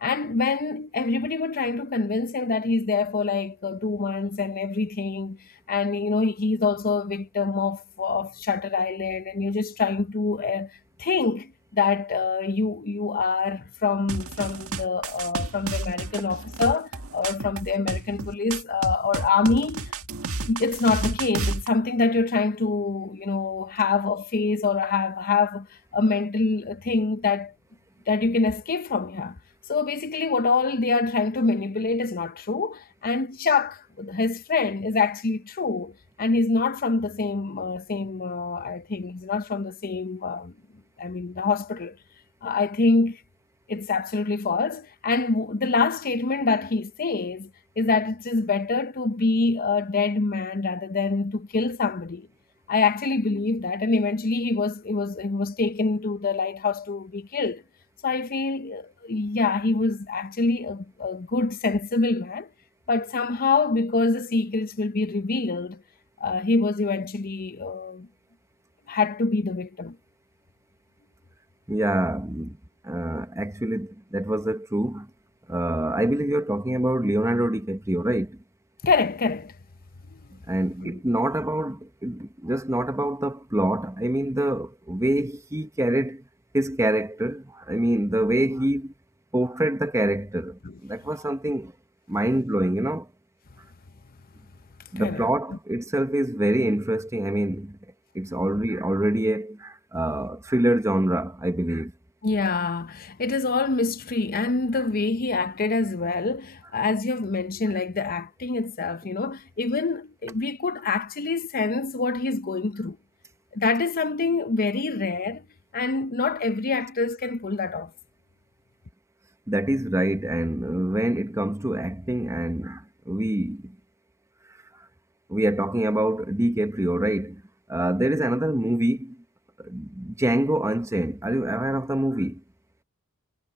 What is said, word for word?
And when everybody were trying to convince him that he's there for like uh, two months and everything, and you know he, he's also a victim of of Shutter Island, and you're just trying to uh, think that uh, you you are from from the uh, from the American officer or from the American police uh, or army. It's not the case. It's something that you're trying to, you know, have a phase or have have a mental thing that that you can escape from here. So basically what all they are trying to manipulate is not true, and Chuck, his friend, is actually true, and he's not from the same uh, same uh, I think he's not from the same um, I mean the hospital. uh, I think it's absolutely false. And w- the last statement that he says is that it is better to be a dead man rather than to kill somebody. I actually believe that, and eventually he was he was he was taken to the lighthouse to be killed. So I feel, uh, yeah, he was actually a, a good, sensible man, but somehow because the secrets will be revealed, uh, he was eventually uh, had to be the victim. Yeah, uh, actually, that was the true. Uh, I believe you're talking about Leonardo DiCaprio, right? Correct, correct. And it not about it, just not about the plot. I mean, the way he carried his character. I mean, the way he portrayed the character. That was something mind blowing. You know, the Correct. plot itself is very interesting. I mean, it's already already a uh, thriller genre, I believe. Yeah, it is all mystery, and the way he acted as well, as you have mentioned, like the acting itself, you know, even we could actually sense what he's going through. That is something very rare, and not every actors can pull that off. That is right. And uh, when it comes to acting, and we we are talking about DiCaprio, right? Uh, there is another movie, uh, Django Unchained. Are you aware of the movie?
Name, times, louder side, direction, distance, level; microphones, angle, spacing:
voice 1, 0.0-5.4 5.7-10.7 11.0-19.9 20.5-25.7 25.9-27.5 28.1-29.4 29.7-40.5 41.0-42.0 42.4-43.2 43.7-47.5 47.8-52.3 52.7-57.6 58.0-62.5 62.9-65.8 66.2-68.1 68.9-70.0 78.8-79.5 80.1-80.2 80.8-80.9 90.6-90.7 95.0-95.2 102.2-113.0 113.5-115.5 115.7-117.9, left 4 dB, 40° left, 0.7 m, -25 dB
sound 1, 14.1-21.7, right 3 dB, 70° right, 1.9 m, -31 dB
voice 2, 71.7-72.6 72.8-75.1 75.5-78.4 80.5-86.2 86.5-88.9 89.3-91.7 92.1-93.1 94.9-97.8 98.1-101.9 119.5-123.8 125.3-127.4 127.7-129.2 129.6-132.4, right 1 dB, 15° right, 1.1 m, -25 dB
head